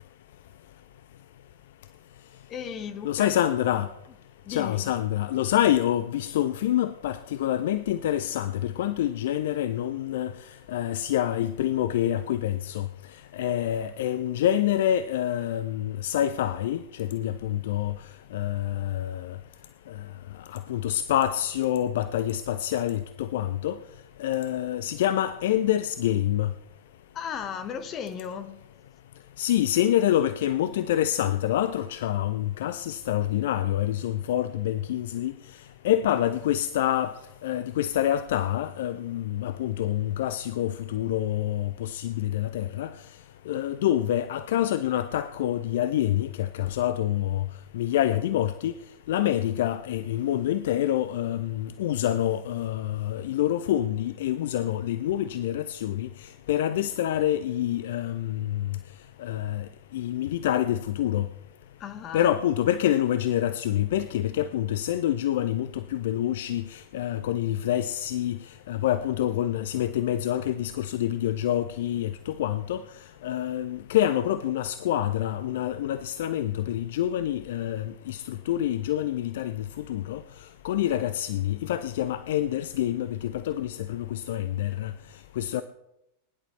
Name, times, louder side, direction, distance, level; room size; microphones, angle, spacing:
voice 1, 2.5-3.3 4.4-4.9 27.1-28.6 61.8-62.3, left 8 dB, 30° left, 1.3 m, -36 dB
voice 2, 3.0-3.9 4.5-8.5 8.8-10.3 10.7-12.8 13.4-17.9 18.3-19.2 20.7-23.7 24.2-26.5 29.4-35.3 35.8-37.1 37.4-42.9 43.5-47.4 47.7-48.7 49.1-56.1 56.5-58.5 59.2-59.6 59.9-61.3 62.1-66.6 66.9-68.4 68.7-72.1 72.4-72.8 73.2-78.2 78.5-79.5 79.9-80.2 80.6-84.9 85.4-85.6, left 12 dB, 55° left, 0.5 m, -26 dB
20.5 x 10.5 x 3.2 m
figure-of-eight pair, 90°, 0 cm